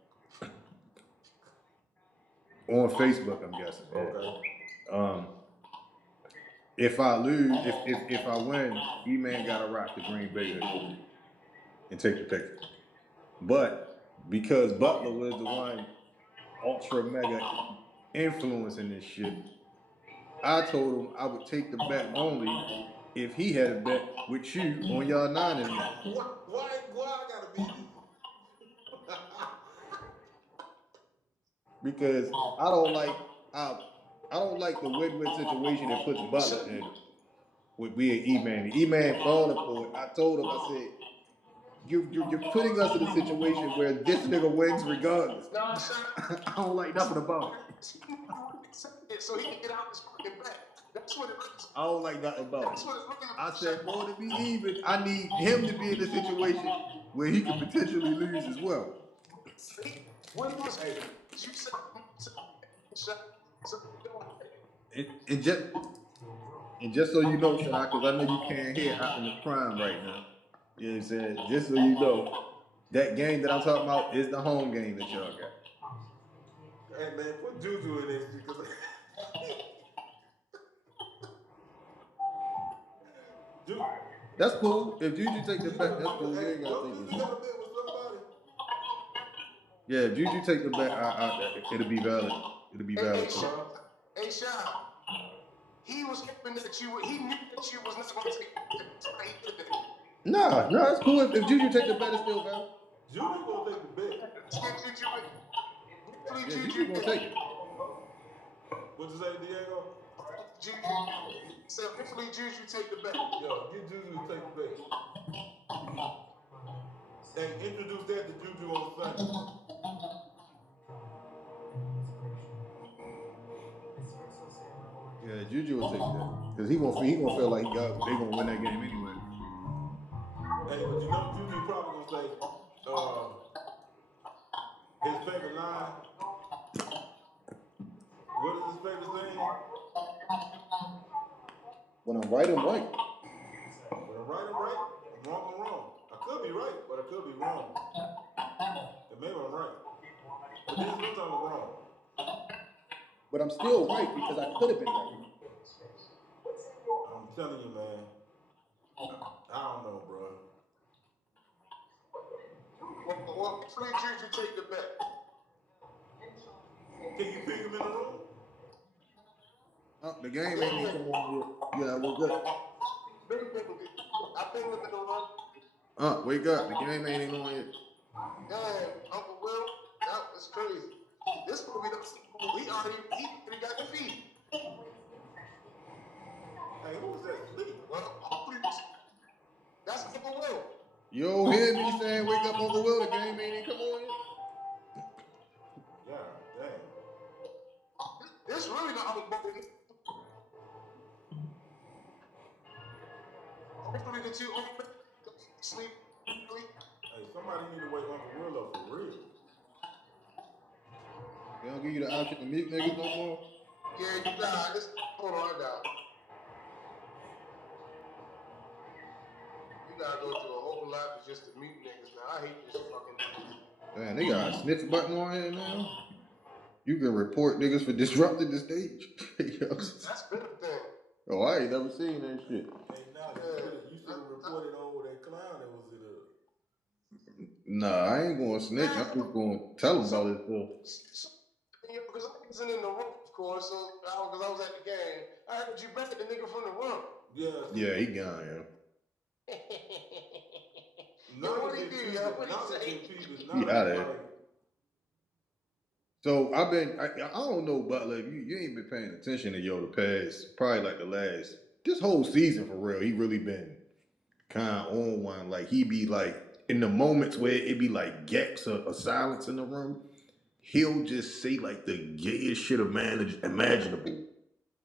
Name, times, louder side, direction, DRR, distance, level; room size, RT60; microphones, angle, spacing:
voice 1, 0.2-0.7 2.5-3.1 3.5-3.7 4.2-4.3 5.6-6.8 7.5-9.6 9.9-12.1 12.6-13.5 14.1-14.3 14.8-15.1 15.4-18.5 18.8-20.7 21.4-23.5 23.8-24.2 24.5-26.1 27.6-29.0 29.9-30.1 30.5-30.6 31.7-33.0 33.5-34.6 34.8-36.6 38.3-38.4 38.7-38.8 39.1-39.4 39.7-40.0 40.4-40.7 41.0-41.1 41.4-45.2 46.9-47.0 49.4-49.8 52.6-52.8 53.9-55.0 55.3-57.6 58.0-58.6 59.9-60.1 62.3-62.6 63.6-64.3 65.2-65.3 66.0-70.2 70.9-72.2 72.9-73.0 73.5-74.2 75.0-77.0 77.8-78.2 79.2-79.7 80.0-80.1 81.0-84.4 85.2-85.5 85.8-86.1 87.1-87.3 88.6-90.3 90.7-92.4 93.3-93.4 94.6-94.7 95.1-95.9 97.0-97.4 97.8-97.9 98.2-98.3 98.7-100.6 101.0-102.6 102.9-103.7 104.5-106.8 107.0-109.2 110.2-112.3 113.0-113.6 114.0-118.1 118.6-131.2 131.5-132.5 132.8-133.2 133.8-137.0 137.4-141.8 142.5-142.7 143.2-144.2 144.5-144.9 146.3-146.5 147.4-147.6 147.9-148.1 148.4-149.0 150.0-151.6 152.1-152.6 152.9-153.0 153.6-157.4 159.0-159.3 161.6-161.8 162.1-163.5 164.3-164.4 165.8-167.9 168.5-168.8 169.4-171.3 171.7-173.4 174.1-175.2 176.6-177.9 178.1-179.1 180.5-180.7 181.2-182.1 182.4-182.9 183.8-184.2 184.5-188.2 188.6-188.7 189.1-190.2 191.1-191.2 191.4-197.5 198.0-198.1 198.4-198.7 200.0-204.6 205.3-205.8 206.2-208.5 209.6-212.4 212.8-214.6 215.0-215.1 215.3-215.4 216.2-220.4 221.6-222.3 222.7-224.6 224.9-225.0 225.5-226.7, left 1 dB, 25° left, 2 dB, 0.9 m, -40 dB
voice 2, 2.7-4.1 4.4-5.3 6.8-8.8 9.1-10.6 11.9-12.4 13.4-13.7 14.2-15.8 16.6-17.4 18.1-19.3 20.4-22.5 23.2-24.0 24.3-25.8 31.8-32.3 32.6-33.1 33.5-33.8 34.3-36.8 37.8-40.9 41.8-42.2 42.5-45.4 45.7-47.4 51.7-52.7 53.4-56.6 57.1-58.8 59.7-59.8 61.0-61.1 61.5-61.6 64.9-65.6 66.8-70.2 70.8-72.2 72.9-75.5 84.4-87.1 89.9-92.3 92.8-93.5 100.3-102.6 106.5-107.2 125.2-126.2 126.6-129.1 136.7-136.8 142.1-142.8 153.3-154.7 170.0-171.4 171.8-172.3 176.0-177.6 191.1-194.1 211.6-213.4 223.9-225.9 226.9-230.1 231.3-232.6 237.4-240.6 247.7-248.6 253.5-254.0 256.2-261.5 261.8-263.8 264.5-266.4 266.7-270.0 270.6-274.2, right 1 dB, 10° right, 4 dB, 0.3 m, -30 dB
voice 3, 3.9-4.4 25.7-27.7 29.1-30.0 32.4-32.5 60.8-60.9 76.9-79.5 83.1-83.3 83.7-83.8 85.6-88.2 93.3-93.7 103.1-104.2 109.0-109.8 113.4-114.7 117.4-119.2 130.7-132.3 132.9-133.3 135.0-136.0 138.4-139.5 144.1-144.8 145.1-145.8 146.2-147.7 149.1-149.8 150.8-151.7 157.0-158.1 159.5-160.4 167.2-168.2 186.8-187.7 196.0-196.9 207.1-209.2 232.4-236.2 247.3-247.9 251.3-254.2, right 4 dB, 70° right, 4 dB, 0.6 m, -39 dB
voice 4, 45.5-46.1 47.0-47.1 47.5-50.6 50.9-51.5 52.8-53.8 59.3-59.9 60.3-60.8 61.4-61.7 62.2-62.3 63.0-63.2 63.7-63.8 64.0-64.5 93.0-93.5 94.2-94.7 95.8-97.4 97.6-98.1 99.2-99.7 104.6-105.2 106.3-107.0 110.6-111.0 111.7-113.2 163.1-164.9 170.5-170.9 172.2-172.4 173.3-173.9 174.3-175.2 178.5-179.7 180.1-180.2 180.5-180.9 181.5-182.0 182.4-184.1 187.9-188.8 189.9-190.6 198.2-199.6 203.8-204.7 205.6-205.9 206.5-206.6 214.0-214.9 215.2-215.8 219.9-222.8 230.0-230.9 233.3-234.2 234.4-234.5 238.8-239.2 239.8-240.2 240.8-241.3 241.8-247.0 249.5-250.6 251.2-252.9 253.4-253.5, left 5 dB, 65° left, 6 dB, 0.5 m, -38 dB
sound 1, 125.8-131.6, left 2 dB, 50° left, 1.2 m, -40 dB
3.4 x 2.4 x 4.5 m, 0.77 s
cardioid pair, 65°, 6 cm